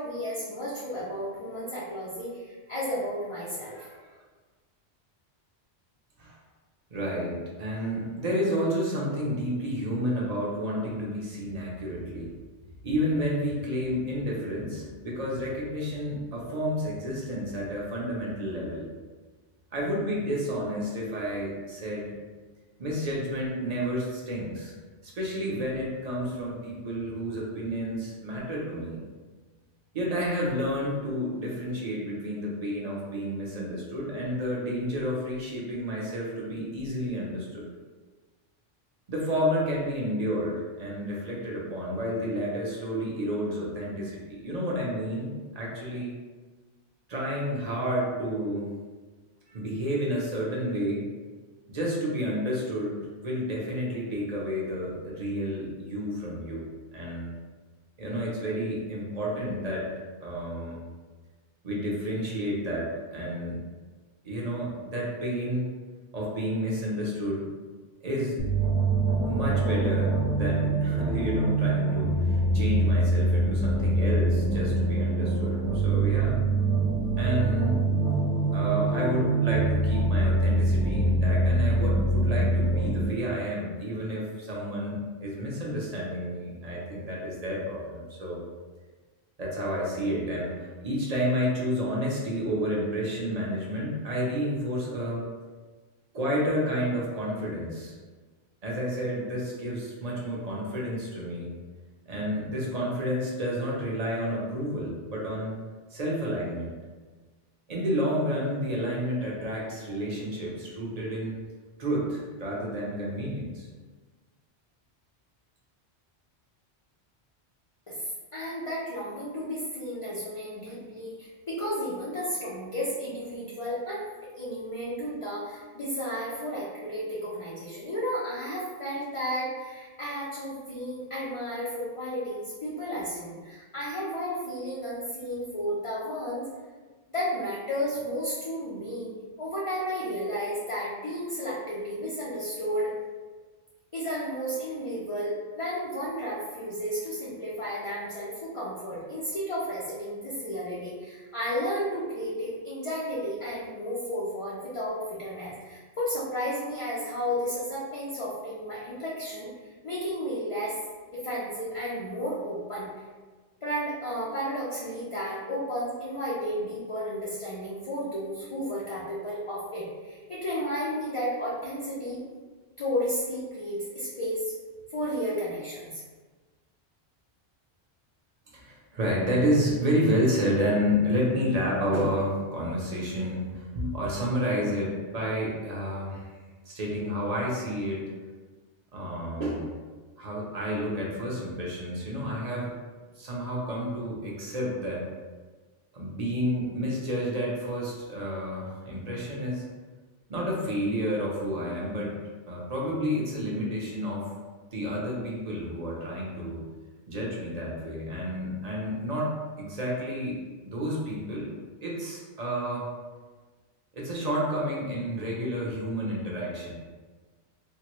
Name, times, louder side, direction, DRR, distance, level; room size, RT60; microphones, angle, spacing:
voice 1, 0.0-4.1 117.9-136.4 137.1-139.1 139.4-142.9 143.9-159.5 159.8-160.8 161.1-162.9 163.6-172.2 172.8-174.5 174.9-176.0, equal, 45° left, -7 dB, 0.4 m, -33 dB
voice 2, 6.9-12.3 12.8-18.9 19.7-22.1 22.8-24.7 25.0-29.0 29.9-37.7 39.1-46.1 47.1-48.7 49.5-51.0 51.7-53.0 53.2-57.3 58.0-59.8 60.2-60.8 61.6-63.6 64.2-65.7 66.1-67.4 68.0-68.4 69.3-76.4 77.2-77.8 78.5-88.5 89.4-95.2 96.1-97.9 98.6-101.5 102.1-105.6 105.9-106.7 107.7-111.4 111.8-113.7 178.5-186.3 186.7-188.0 188.9-189.7 190.2-192.7 193.2-195.0 195.9-199.6 200.3-202.2 202.5-204.3 204.7-206.6 207.1-210.4 210.6-211.5 211.8-212.9 213.9-216.7, equal, 45° right, -4 dB, 0.7 m, -30 dB
sound 1, 68.4-83.0, right 2 dB, 70° left, 1.0 m, -24 dB
3.5 x 2.1 x 2.9 m, 1.4 s
omnidirectional pair, 1.2 m